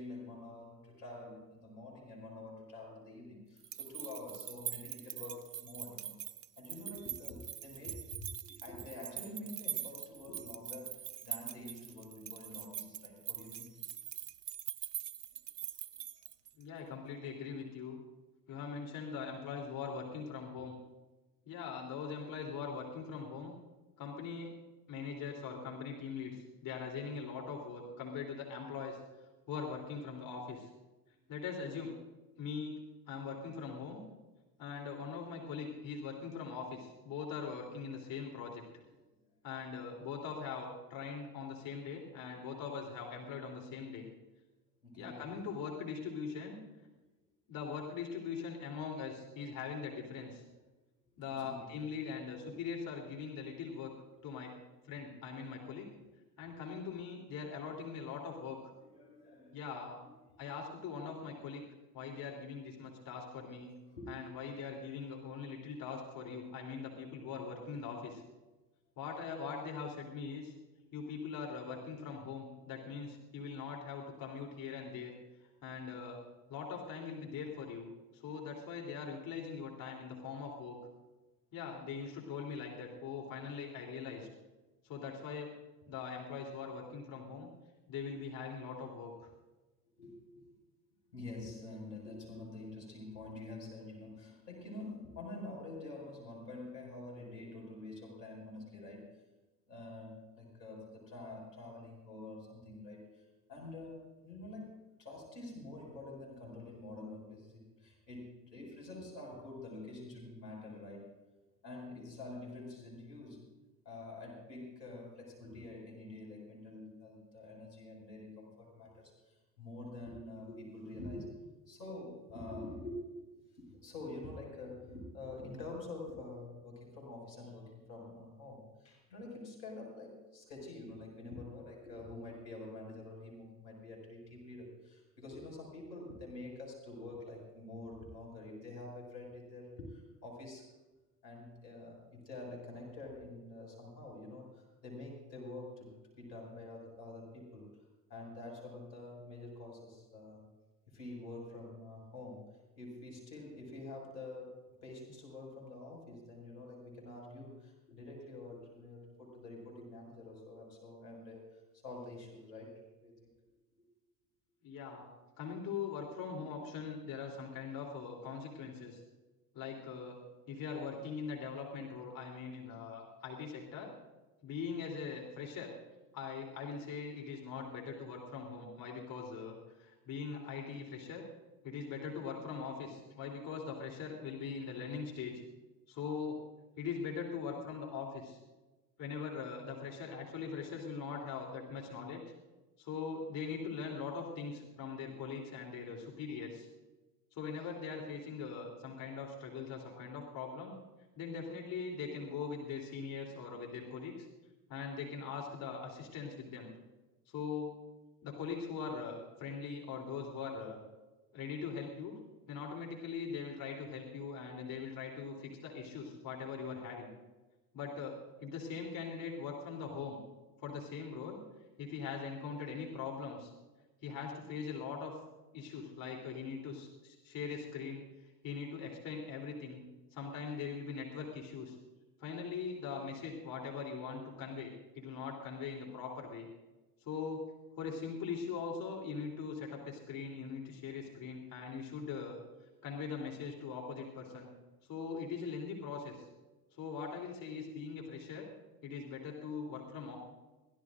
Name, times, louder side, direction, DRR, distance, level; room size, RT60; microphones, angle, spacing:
voice 1, 0.0-6.2 6.6-8.1 8.4-13.8 39.1-39.2 44.8-45.3 51.3-51.7 57.6-57.7 58.8-59.8 60.1-60.5 63.9-64.1 90.0-90.4 91.1-99.2 99.7-111.1 111.6-113.5 113.8-121.4 121.7-123.0 123.5-140.7 141.2-147.8 148.1-150.4 150.9-162.7 163.0-163.3, left 2 dB, 85° left, -1 dB, 6.3 m, -47 dB
sound 1, 3.6-16.6, right 10 dB, 80° right, 0.8 m, -43 dB
voice 2, 16.6-18.0 18.5-20.8 21.4-23.5 24.0-24.5 24.9-29.0 29.5-30.7 31.3-31.9 32.4-32.8 33.1-34.0 34.6-38.6 39.4-44.1 45.0-46.6 47.5-50.4 51.2-53.9 54.2-54.5 54.8-55.9 56.4-58.6 59.5-60.0 60.4-61.6 61.9-63.7 64.1-68.2 69.0-70.5 70.9-75.1 75.6-76.2 76.5-77.9 78.1-80.8 81.5-84.3 84.8-85.5 85.9-87.5 87.9-89.3 164.6-165.0 165.4-169.0 169.5-170.2 170.5-173.9 174.4-175.7 176.1-181.2 181.6-185.4 185.9-186.4 186.8-188.4 189.0-192.2 192.8-196.7 197.3-200.8 201.2-204.3 204.7-206.7 207.3-207.8 208.2-210.8 211.3-212.1 212.5-217.1 217.7-220.2 220.6-221.4 221.8-223.5 224.0-225.1 225.5-229.8 230.1-231.8 232.2-236.5 237.0-237.4 237.8-242.4 242.8-244.5 244.9-246.3 246.7-248.5 248.8-250.2, left 6 dB, 45° left, 0 dB, 3.7 m, -41 dB
23.0 x 16.5 x 2.6 m, 1.1 s
hypercardioid pair, 75°, 48 cm